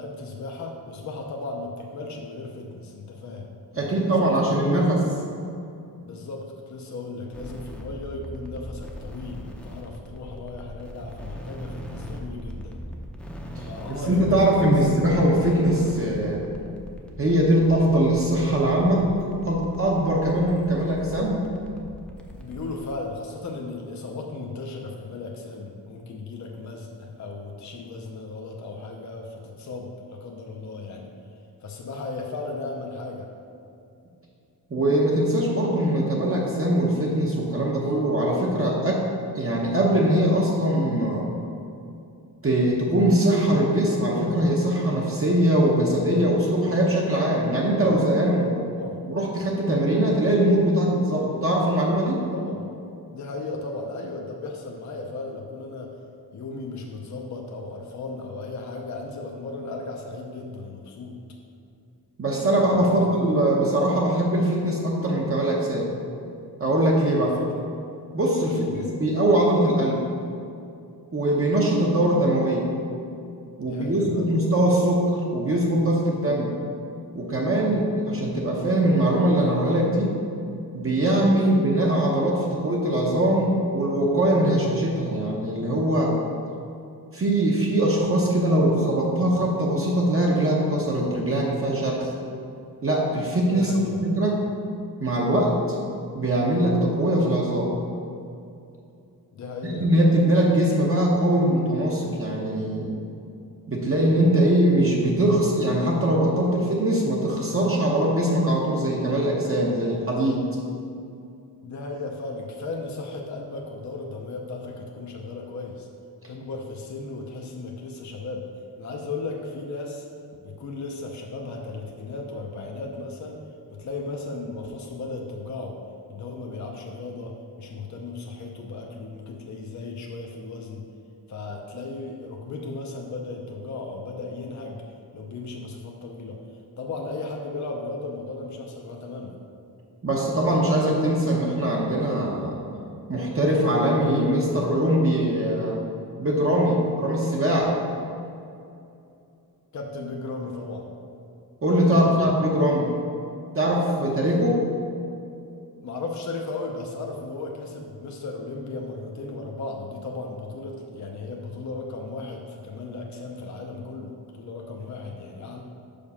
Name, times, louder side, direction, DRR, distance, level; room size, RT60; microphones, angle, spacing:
voice 1, 0.0-4.9 6.0-12.8 13.7-14.5 22.4-31.1 31.6-33.3 37.8-37.9 48.7-49.0 52.3-52.7 53.1-55.9 56.3-61.2 62.7-63.4 67.2-67.7 68.4-68.9 73.6-74.3 93.5-94.0 99.3-99.9 111.6-115.9 116.3-118.5 118.8-120.1 120.4-123.4 123.7-125.8 126.1-130.9 131.3-136.4 136.8-139.4 149.7-150.9 151.8-152.3 155.8-165.6, left 3 dB, 50° left, 1 dB, 0.6 m, -36 dB
voice 2, 3.8-5.0 13.6-13.7 14.1-16.4 17.2-19.1 19.4-21.5 34.7-39.1 39.3-41.3 42.4-48.6 49.1-52.2 62.2-65.9 66.6-67.4 68.1-70.0 71.1-72.7 73.6-76.5 77.1-80.2 80.7-86.2 87.1-92.1 92.8-93.7 94.0-94.4 95.0-95.8 96.1-97.7 99.6-102.9 103.7-110.5 140.0-142.6 143.1-145.9 146.2-147.8 151.6-152.9 153.5-154.6, right 1 dB, 35° right, -3 dB, 0.8 m, -22 dB
sound 1, 7.3-22.9, equal, 5° left, 0.6 m, -40 dB
5.9 x 5.1 x 5.3 m, 2.5 s
wide cardioid pair, 170°, 38 cm